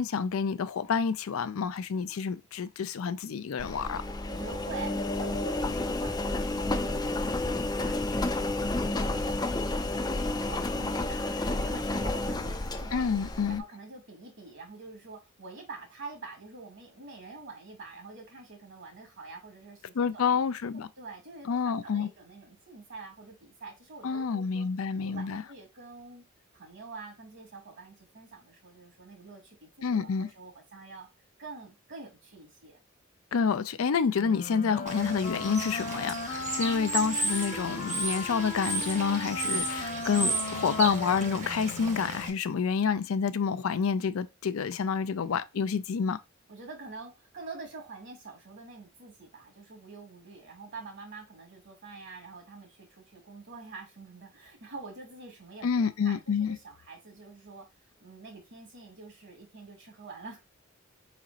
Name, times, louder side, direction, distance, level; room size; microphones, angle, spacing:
voice 1, 0.0-4.0 12.9-13.6 20.0-20.9 21.5-22.1 24.0-25.4 29.8-30.3 33.3-46.2 55.6-56.6, left 6 dB, 80° left, 0.4 m, -28 dB
Engine, 3.6-13.6, left 2 dB, 20° left, 0.5 m, -31 dB
voice 2, 4.3-8.0 8.3-20.4 21.0-24.6 25.0-26.2 26.5-31.1 31.4-32.8 46.5-57.7 58.0-60.4, right 3 dB, 60° right, 2.2 m, -46 dB
Wind instrument woodwind instrument, 34.1-42.3, left 3 dB, 40° left, 0.9 m, -38 dB
Bird / Water, 34.9-42.3, right 3 dB, 35° right, 1.0 m, -34 dB
5.0 x 4.2 x 2.5 m
head